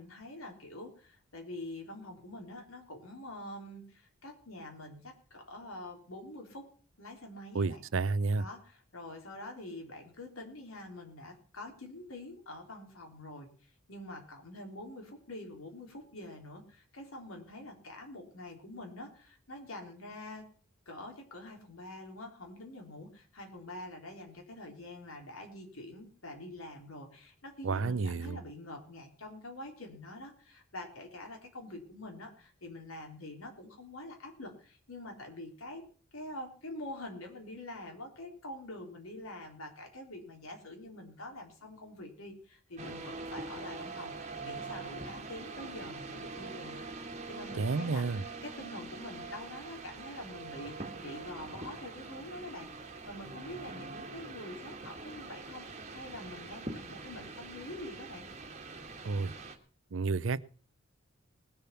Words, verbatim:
Mình thấy là, kiểu, tại vì văn phòng của mình á, nó cũng, ờm, cách nhà mình chắc cỡ, ờ, bốn mươi phút lái xe máy á Ôi, bạn. xa nha. Đó, rồi sau đó thì bạn cứ tính đi ha, mình đã có chín tiếng ở văn phòng rồi, nhưng mà cộng thêm bốn mươi phút đi và bốn mươi phút về nữa, cái xong mình thấy là cả một ngày của mình á, nó dành ra cỡ chắc cỡ hai phần ba luôn á, hổng tính giờ ngủ, hai phần ba là đã dành cho cái thời gian là đã di chuyển và đi làm rồi. Nó khiến cho Quá mình cảm thấy là nhiều. bị ngột ngạt trong cái quá trình đó đó. Và kể cả là cái công việc của mình á, thì mình làm thì nó cũng không quá là áp lực, nhưng mà tại vì cái cái, ơ, cái mô hình để mình đi làm á, cái con đường mình đi làm và cả cái việc mà giả sử như mình có làm xong công việc đi, thì mình vẫn phải ở lại văn phòng miễn sao đủ tám tiếng tới giờ mình mới được đi về. Cho nên mình Chán thấy là nha. cái tinh thần của mình đâu đó nó cảm thấy là mình bị bị gò bó theo cái hướng đó đó bạn. Và mình không biết là những cái người khác họ có như vậy không? Hay là mình đang bị một cái bệnh tâm lý gì đó bạn? Ôi, người khác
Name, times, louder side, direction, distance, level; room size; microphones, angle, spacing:
voice 1, 0.0-6.7 7.0-7.8 8.4-20.5 20.9-35.8 36.1-58.3, left 1 dB, 85° left, 3.6 m, -46 dB
voice 2, 7.5-8.5 27.6-28.5 47.6-48.2 59.0-59.4 59.9-60.4, right 4 dB, 65° right, 0.6 m, -31 dB
sound 1, 42.8-59.6, right 3 dB, 35° right, 1.7 m, -44 dB
20.0 x 6.9 x 5.7 m
head